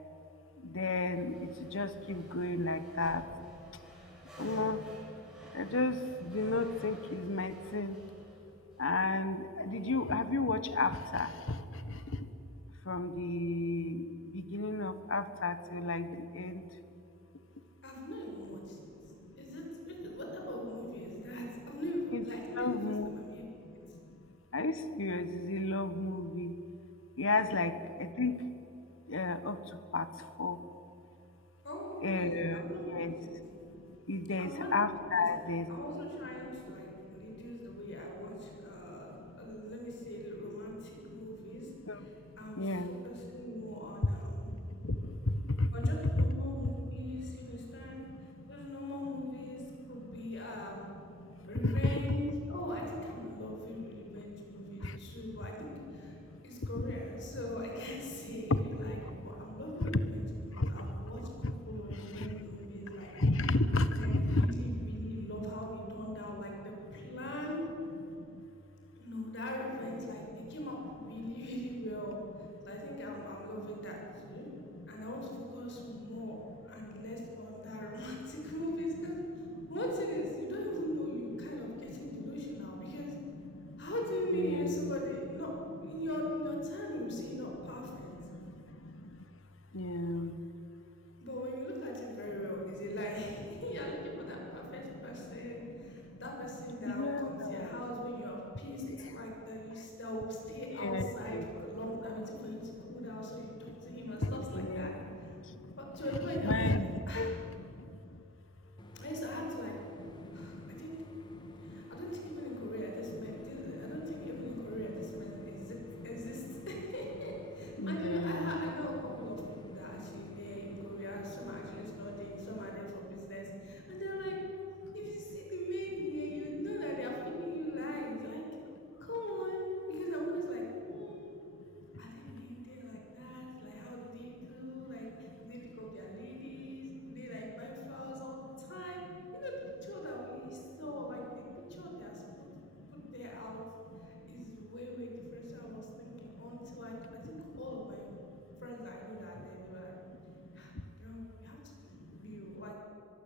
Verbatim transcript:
then it will just keep going like that. Omo, I just do not think it's my thing. And did you have you watched After from the beginning of After till like the end? I've not even watched it. Is it really, what type of movie is that? I've not even, It's like, a this is the love first time I'm movie. hearing it. Are you serious? It's a love movie. It has like I think uh, up to part four. Uh, Okay, I've not watched yes. it. It- There's I'm not gonna lie. After. There's I'm also trying to like reduce the way I watch uh uh, let me say romantic movies. I'm yeah. focusing more on um on just normal movies, you understand? Those normal movies could be um revenge. Oh, I think I'm loving revenge movies too, but I think it's Korean, so I can't say like, but I'm loving revenge movies. I've watched a couple of revenge movies, like I really, really love how they turned out. Like the plan, no, that revenge, like they came up really, really well. So I think I'm I'm loving that too. And I want to focus more and less on that romantic movies. Because one thing is you don't even know you kind of getting delusional because how do you mean you Yes. somebody not in your in your time you say you're not perfect. Yeah. But when you look at it very well, is it like you're looking for that perfect person, that person that will come to your house when you're pissed, like that you still stay Yeah. outside for a long time waiting for you to cool down so you talk to him and stuff like that. Yeah. But to a point, I'm like, Mine. I used to have to like, I think I don't think even in Korea this may this, I don't think even in Korea this may exist exist. And you know, I ha- I Yeah. know a couple of people that are actually there in Korea. Some are actually studying, some are there for business, and they're like, if you see the men here, you know that they are feeding you lies. Like, come on, because I'm always like, mm, are they being there like that? Like, how do they do? Like, do they pick up their ladies? Do they like buy flowers all the time? You know, the picture that we saw, like the picture they are supposed to put there out is way, way different. So I was thinking until like I think all of my friends that I know that are there, they were like, girl, you have to be real. Like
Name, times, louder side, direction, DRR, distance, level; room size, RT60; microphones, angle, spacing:
voice 1, 0.7-3.2 4.4-4.8 5.5-7.9 8.8-11.6 12.9-14.0 14.3-16.6 22.1-22.2 22.6-23.1 24.5-26.5 27.2-27.7 28.0-28.4 29.1-29.6 29.9-30.1 30.4-30.6 32.0-32.6 32.9-33.1 34.1-35.7 41.9-42.0 42.6-43.0 44.8-45.0 45.6-45.7 46.2-46.3 51.6-52.0 54.8-54.9 56.7-56.8 58.5-58.6 59.8-60.0 60.6-60.7 61.4-61.5 62.2-62.3 63.2-64.5 84.3-84.9 89.7-90.4 96.9-97.8 100.8-101.5 104.2-105.0 106.0-107.3 117.8-118.7, left 2 dB, 75° left, 13 dB, 1.5 m, -32 dB
sound 1, 1.1-9.7, equal, 5° right, 6.4 m, -51 dB
voice 2, 17.8-18.8 19.4-22.8 23.1-23.4 27.4-27.5 31.6-33.3 34.4-34.7 35.1-35.3 35.7-41.7 42.0-42.1 42.4-44.5 45.7-48.0 48.5-49.6 49.9-50.8 51.5-56.2 56.4-61.2 61.7-63.1 63.9-67.6 68.9-72.2 72.6-74.0 74.2-74.5 74.9-76.4 76.6-79.2 79.7-83.1 83.8-85.5 85.8-88.1 91.2-98.8 99.1-104.9 105.8-107.3 108.9-109.7 110.3-111.0 111.6-115.8 116.0-124.4 124.9-128.5 129.0-131.3 132.0-139.0 139.3-142.2 142.9-143.6 144.0-148.1 148.6-149.9 150.5-150.7 151.0-152.7, left 1 dB, 60° left, 0 dB, 7.4 m, -41 dB
sound 2, 108.8-122.8, left 2 dB, 20° left, 1.5 m, -51 dB
23.0 x 23.0 x 8.8 m, 2.8 s
head